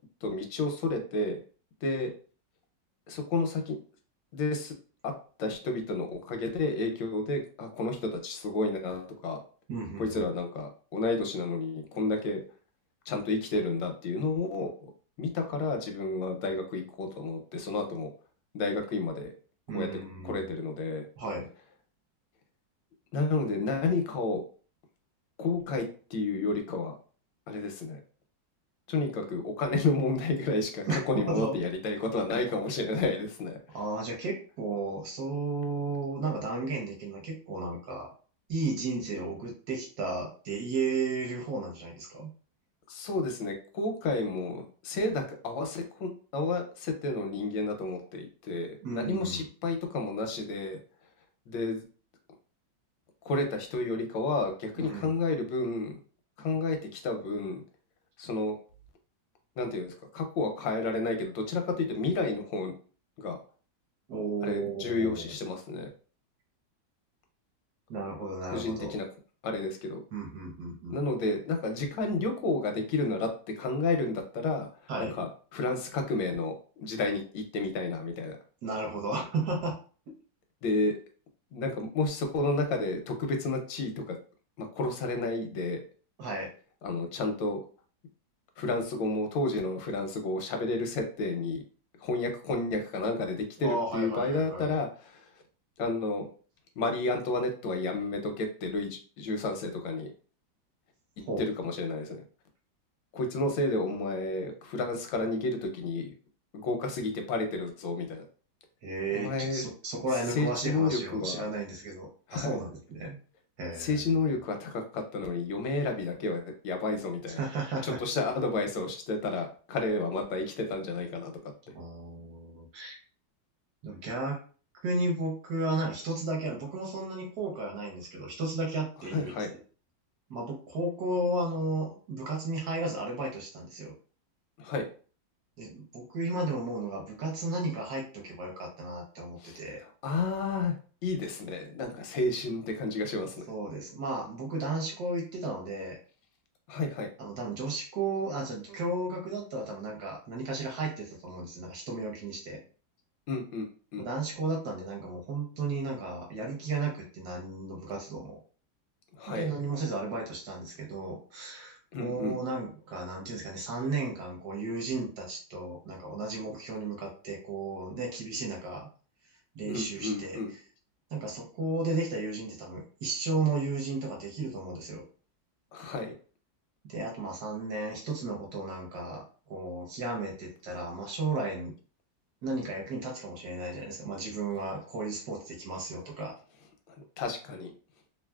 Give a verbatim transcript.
と道をそれて、でそこの先です会った人々のおかげで影響で、あこの人たちすごいなとか、うんうん、こいつらなんか同い年なのにこんだけちゃんと生きてるんだっていうのを見たから、自分は大学行こうと思って、その後も大学院までこうやって来れてるので、はい、なので何かを後悔っていうよりかはあれですね、とにかくお金の問題ぐらいしか過去に戻ってやりたいことはないかもしれないですね。ああ、じゃあ結構そうなんか断言できるのは、結構なんかいい人生を送ってきたって言える方なんじゃないですか？そうですね、後悔も清濁合わせこ合わせての人間だと思っていて、うん何も失敗とかもなしでで来れた人よりかは、逆に考える分、考えてきた分、そのなんていうんですか、過去は変えられないけど、どちらかというと未来の方があれ重要視してますね。なるほど、な個るほ人的など。あれですけど。うんうんうんうなん。ので、なんか時間旅行ができるならって考えるんだったら、はなんい。かフランス革命の時代に行ってみたいなみたいな。なるほど。で、なんかもしそこの中で特別な地位とか、まあ、殺されないで、はい。あのちゃんとフランス語も当時のフランス語を喋れる設定に翻訳こんにゃくかなんかでできてあるあ、ってはいいう場は合いはいだったはい。ら、あのマリー・アントワネットはやめとけってルイじゅうさんせいとかに言ってるほかもしれないですね。こいつのせいでお前フランスから逃げるときに豪華すぎてバレてるぞみたいな。う。おええちょっと前そ、そこら辺の詳しい政治能話力を知らはないんですけど。あ、そうなんですね。政治能力は高かったのに嫁選びだけはやばいぞみたいな、ちょっとしたアドバイスをしてたら彼はまた生きてたんじゃないかなとかって。あーでも逆に僕はなんか一つだけある、僕もそんなに後悔はないんですけど、一つだけあってはいはい。まあ僕、高校はあの部活に入らずアルバイトしてたんですよ。はい。で、僕今でも思うのが、部活何か入っとけばよかったなって思ってて、ああ、いいですね。なんか青春って感じがしますね。そうです。まあ僕男子校行ってたので、はいはい。あの多分女子校、あ、じゃあ共学だったら多分なんか何かしら入ってたと思うんですよ。なんか人目を気にして。うんうんうん。男子校だったんで、なんかもう本当になんかやる気がなくって何の部活動も。はで、い。何もせずアルバイトしたんですけど、うんうこうん。なんか、なんていうんですかね、さんねんかんこう友人たちとなんか同じ目標に向かってこうね、厳しい中練うん習しうんうて、ん。なんかそこでできた友人って多分一生の友人とかできると思うんですよ。はい。で、あとまあさんねん一つのことをなんかこう極めていったら、まあ将来何か役に立つかもしれないじゃないですか。まあ自分はこういうスポーツできますよとか。確かに。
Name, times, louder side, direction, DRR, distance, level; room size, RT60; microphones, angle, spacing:
voice 1, 0.2-1.4 1.8-2.1 3.1-3.8 4.3-4.7 5.0-5.1 5.4-9.4 10.0-12.4 13.1-14.7 15.2-18.1 18.5-19.3 19.7-19.9 20.2-21.1 23.1-24.4 25.4-26.9 27.5-28.0 28.9-33.6 42.9-50.8 51.5-51.8 53.2-56.0 56.4-57.6 58.2-58.6 59.6-62.7 63.2-63.4 64.4-65.9 68.5-69.0 69.4-70.0 70.9-74.7 75.0-78.4 80.6-81.0 81.5-84.2 84.6-85.8 86.8-87.6 88.6-91.6 92.0-95.3 95.8-96.3 96.8-100.1 101.2-102.2 103.1-106.1 106.5-108.3 109.1-109.7 110.3-111.4 112.3-112.6 113.8-117.4 117.8-121.3 129.1-129.5 134.6-134.9 139.4-139.6 140.0-140.7 141.0-143.5 146.7-147.1 153.3-153.7 153.9-154.0 159.1-159.5 161.9-162.4 169.7-170.5 175.7-176.1 186.9-187.7, left 3 dB, 85° left, 5 dB, 1.3 m, -31 dB
voice 2, 9.7-10.3 19.7-20.5 21.2-21.5 30.9-31.0 31.3-31.6 33.7-38.1 38.5-42.3 48.8-49.5 54.8-55.1 64.1-65.3 67.9-68.9 70.1-71.0 74.9-75.2 78.6-79.8 86.2-86.5 93.6-94.8 101.3-101.4 108.8-113.2 113.6-114.0 117.4-118.0 121.7-123.0 123.8-124.4 124.8-129.6 130.3-133.9 135.6-139.8 143.5-146.0 147.2-152.6 154.0-158.4 159.3-168.9 169.5-170.6 171.1-175.0 176.8-181.7 182.4-186.3, right 3 dB, 65° right, 0 dB, 1.1 m, -34 dB
3.2 x 2.6 x 2.3 m, 0.40 s
omnidirectional pair, 2.0 m